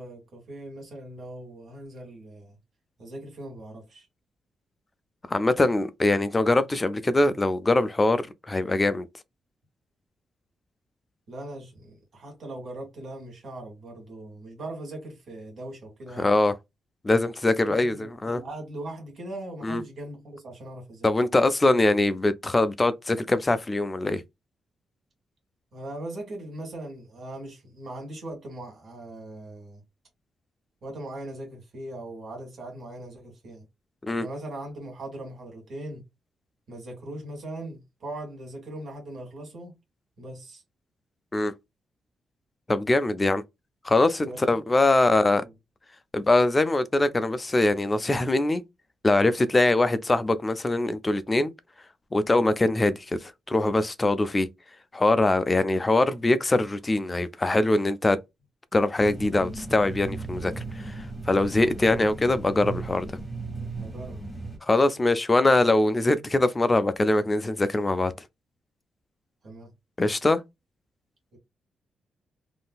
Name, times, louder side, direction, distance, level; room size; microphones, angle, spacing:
voice 1, 0.0-2.6 3.0-4.1 11.3-16.3 17.6-21.1 25.7-29.8 30.8-33.6 34.2-36.0 36.7-39.8 40.2-40.6 44.2-45.5 61.6-62.0 63.8-64.3 69.4-69.7 71.3-71.4, right 1 dB, 45° right, 1.7 m, -40 dB
voice 2, 5.3-9.1 16.2-16.5 17.0-18.0 18.2-18.4 19.6-19.8 21.0-24.2 34.0-34.3 41.3-41.5 42.7-43.4 43.8-45.4 46.1-48.6 49.0-51.5 52.1-54.5 54.9-58.2 58.7-63.1 64.6-68.1 70.0-70.4, left 2 dB, 15° left, 0.3 m, -23 dB
sound 1, 59.0-64.6, right 2 dB, ahead, 1.3 m, -36 dB
3.6 x 2.6 x 2.2 m
wide cardioid pair, 155°, 0 cm